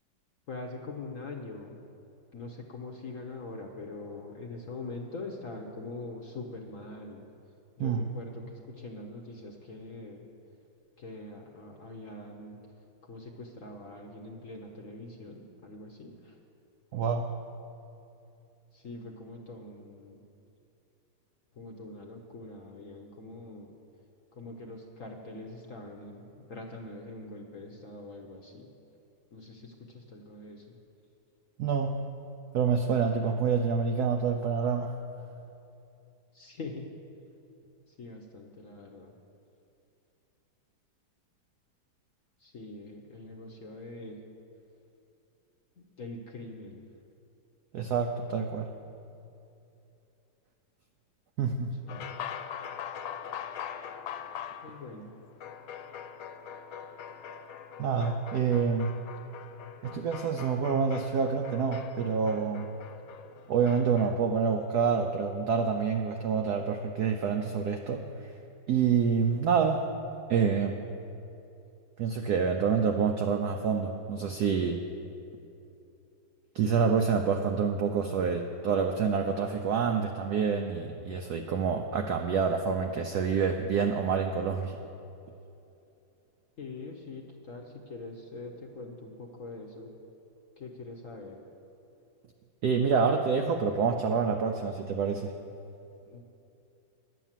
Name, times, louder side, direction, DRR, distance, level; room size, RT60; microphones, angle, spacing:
voice 1, 0.5-1.8 2.3-7.2 7.8-10.3 11.0-12.6 13.1-16.3 18.7-20.2 21.6-23.7 24.4-28.7 29.3-30.6 36.3-36.8 38.0-39.1 42.4-44.2 45.8-46.8 51.8-52.1 54.6-55.1 86.6-89.9 90.6-91.4 96.1-96.2, left 2 dB, 60° left, 1 dB, 0.8 m, -43 dB
voice 2, 16.9-17.3 31.6-32.0 32.5-35.0 47.7-48.7 51.4-51.7 57.8-58.9 59.8-62.7 63.5-68.3 68.7-69.9 70.3-70.8 72.0-74.8 76.5-84.8 92.6-95.3, right 6 dB, 90° right, 4 dB, 0.8 m, -27 dB
sound 1, 51.9-64.2, left 8 dB, 75° left, 1.3 m, -42 dB
11.0 x 8.2 x 7.4 m, 2.8 s
omnidirectional pair, 2.4 m